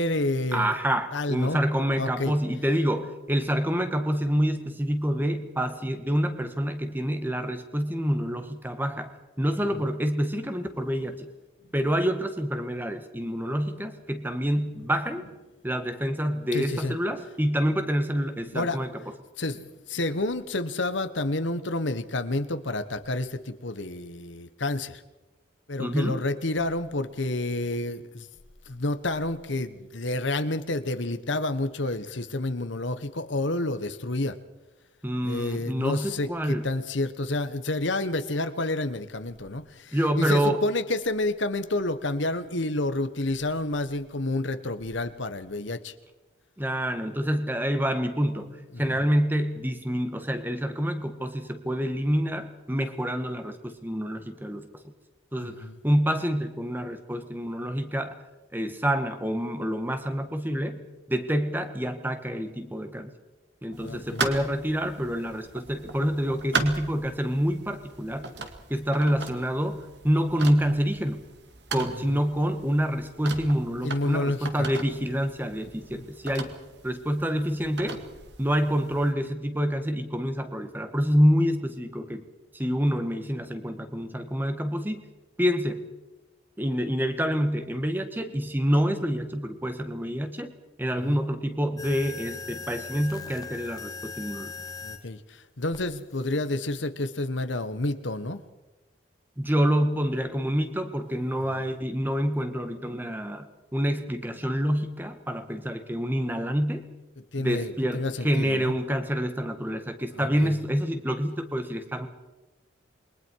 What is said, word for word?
Ajá, tal, un ¿no? Ok. sarcomecapos. Y te digo, el sarcomecapos es muy específico de, paci- de una persona que tiene la respuesta inmunológica baja, no solo por, específicamente por V I H, pero hay otras enfermedades inmunológicas que también bajan las defensas de Sí, sí, estas sí. células y también puede tener célula- eh, sarcoma de Ahora, Kaposi. se- según se usaba también otro medicamento para atacar este tipo de cáncer, pero que Ujú. lo retiraron porque notaron que de- realmente debilitaba mucho el sistema inmunológico o lo destruía. Eh, Mm, no no sé sé qué cuál. tan cierto, o sea, sería investigar cuál era el medicamento, ¿no? Yo, Y se pero supone que este medicamento lo cambiaron y lo reutilizaron más bien como un retroviral para el V I H. Ah, no, entonces ahí va mi punto. Generalmente, dismin- o sea, el sarcoma de Kaposi se puede eliminar mejorando la respuesta inmunológica de los pacientes. Entonces, un paciente con una respuesta inmunológica eh, sana o m- lo más sana posible, detecta y ataca el tipo de cáncer. Entonces se puede retirar, pero la respuesta, por eso te digo que es un tipo de cáncer muy particular que está relacionado no con un cancerígeno, con- sino con una respuesta inmunológica, una respuesta Inmunológica. de vigilancia deficiente. Si hay respuesta deficiente, no hay control de ese tipo de cáncer y comienza a proliferar. Por eso es muy específico que si uno en medicina se encuentra con un sarcoma de Kaposi, piense ine- inevitablemente en V I H y si no es V I H, porque puede ser no V I H, en algún otro tipo de este, padecimiento que altere la respuesta inmunológica. Ok. Entonces podría decirse que este es mera o mito, ¿no? Yo lo pondría como un mito porque no hay, no encuentro ahorita una, una explicación lógica para pensar que un inhalante Que tiene, que tenga despier- sentido, genere ¿no? un cáncer de esta naturaleza, que está Ok. bien, eso sí, lo que sí te puedo decir, está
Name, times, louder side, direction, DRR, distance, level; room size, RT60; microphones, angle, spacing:
voice 1, 0.0-0.7 1.1-1.6 2.0-2.3 9.7-9.8 16.5-17.0 18.5-18.8 19.4-25.0 25.7-28.3 28.7-34.4 35.2-45.9 48.7-49.0 55.4-55.8 63.8-64.3 71.8-72.2 73.8-74.7 75.9-76.0 91.0-91.2 94.8-98.4 107.3-108.7 110.2-110.5, left 2 dB, 75° left, 10 dB, 1.3 m, -29 dB
voice 2, 0.5-11.3 11.7-15.2 15.6-19.0 25.8-26.2 35.0-36.7 39.9-40.6 46.6-54.7 55.3-58.2 58.5-63.1 63.6-68.3 68.7-71.2 71.7-76.5 76.8-78.0 78.4-82.3 82.5-85.0 85.4-85.9 86.6-90.5 90.8-94.5 99.4-106.9 107.4-112.1, equal, 10° right, 7 dB, 1.6 m, -27 dB
sound 1, 63.7-79.1, right 4 dB, 60° right, 2.3 m, -38 dB
sound 2, 91.8-95.0 95.7-96.8, left 5 dB, 20° left, 1.3 m, -40 dB
28.5 x 22.5 x 4.8 m, 1.1 s
head